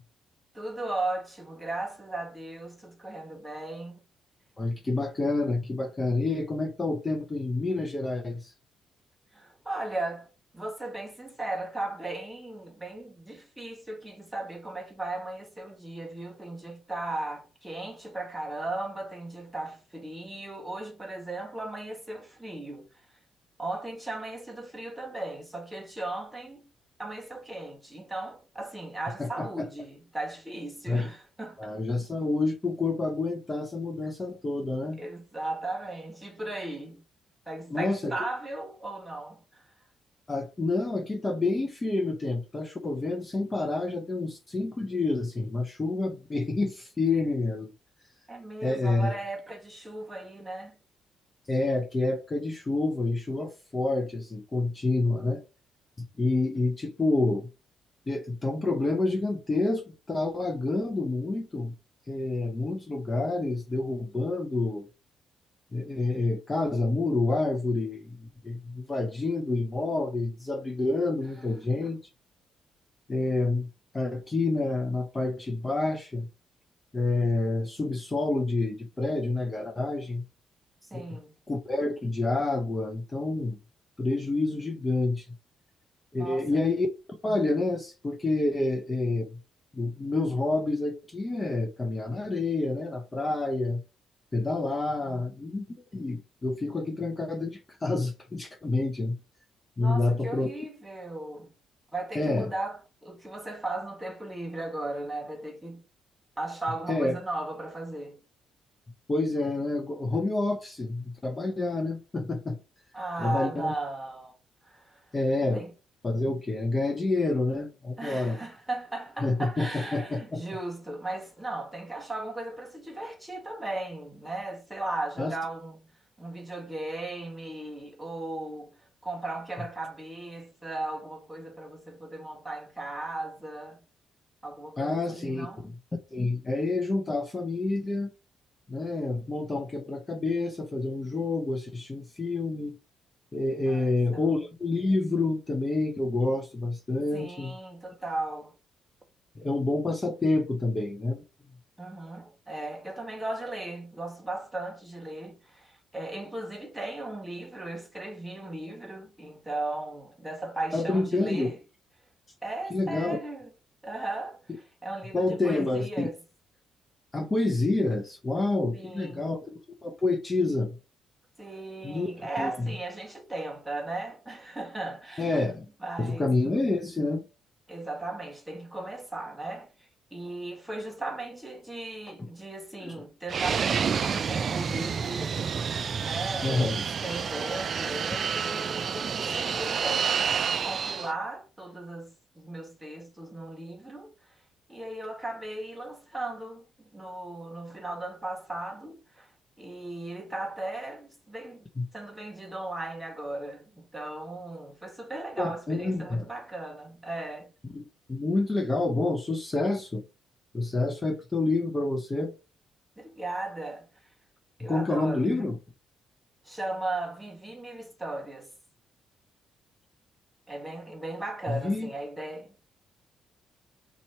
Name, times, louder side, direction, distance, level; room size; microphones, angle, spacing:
voice 1, 0.5-4.0 9.3-22.9 23.6-26.6 27.0-31.8 35.0-37.0 37.4-39.6 48.3-50.8 71.3-71.9 80.8-81.3 86.1-86.6 95.0-95.2 99.8-101.5 101.9-105.8 106.4-108.2 112.9-114.4 114.6-115.1 115.5-115.7 118.0-125.9 126.2-133.8 134.4-135.6 143.7-144.3 147.1-148.5 151.8-161.6 162.4-163.5 163.8-164.5 164.8-166.2 168.7-169.3 171.4-175.4 175.8-176.3 177.7-185.3 186.0-194.3 194.7-199.3 199.6-201.7 201.9-207.5 213.0-213.9 214.6-215.3 216.4-218.5 220.5-222.6, right 2 dB, 10° right, 1.6 m, -37 dB
voice 2, 4.6-8.5 29.2-29.7 30.9-31.1 31.6-35.0 37.7-38.1 40.3-47.7 48.6-49.1 51.5-55.4 56.2-57.5 58.1-61.7 62.1-64.9 65.7-72.0 73.1-73.7 73.9-76.3 76.9-80.2 80.9-81.1 81.5-83.6 84.0-85.3 86.1-86.9 87.2-89.3 89.7-93.8 94.3-95.7 95.9-99.2 99.8-100.5 102.1-102.5 106.9-107.2 109.1-112.6 113.2-113.7 115.1-115.6 116.0-118.4 119.2-120.4 125.2-125.3 134.8-135.7 136.1-138.1 138.7-142.7 143.3-147.5 149.4-151.2 160.7-161.5 162.7-163.2 165.1-166.1 167.1-169.5 169.8-170.8 171.8-172.1 172.4-172.7 175.2-175.6 176.0-177.3 182.2-182.3 182.8-182.9 186.4-186.8 201.8-201.9 205.4-206.3 207.7-207.8 208.1-210.0 210.5-212.3 214.6-215.6 221.5-221.9, left 2 dB, 25° left, 0.8 m, -28 dB
Fixed-wing aircraft airplane, 183.3-191.1, right 6 dB, 50° right, 0.3 m, -29 dB
4.1 x 3.0 x 4.3 m
cardioid pair, 90°, 0 cm